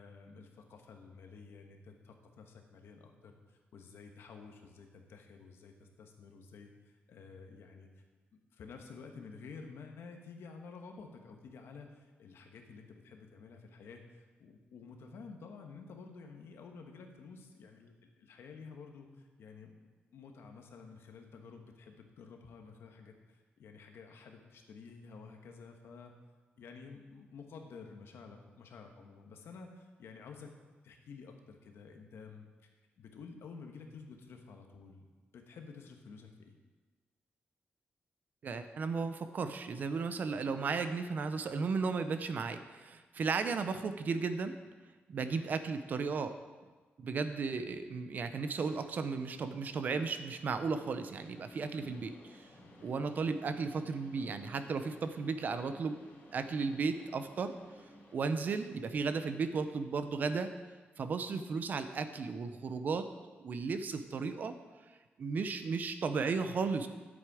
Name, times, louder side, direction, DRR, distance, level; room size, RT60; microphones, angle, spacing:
voice 1, 0.0-3.4 3.7-6.7 7.1-7.9 8.5-19.7 20.1-26.1 26.6-30.5 30.8-32.5 33.0-35.1 35.3-36.5 51.7-52.1 52.6-52.9, left 5 dB, 85° left, 4 dB, 1.3 m, -51 dB
voice 2, 38.4-44.6 45.1-46.4 47.0-52.2 52.8-56.0 56.3-57.5 58.1-60.5 61.0-63.1 63.4-64.5 65.2-66.9, right 4 dB, 45° right, 10 dB, 0.6 m, -35 dB
sound 1, 48.2-59.8, left 1 dB, 55° left, 3.2 m, -58 dB
11.0 x 8.0 x 4.9 m, 1.3 s
wide cardioid pair, 175°, 4 cm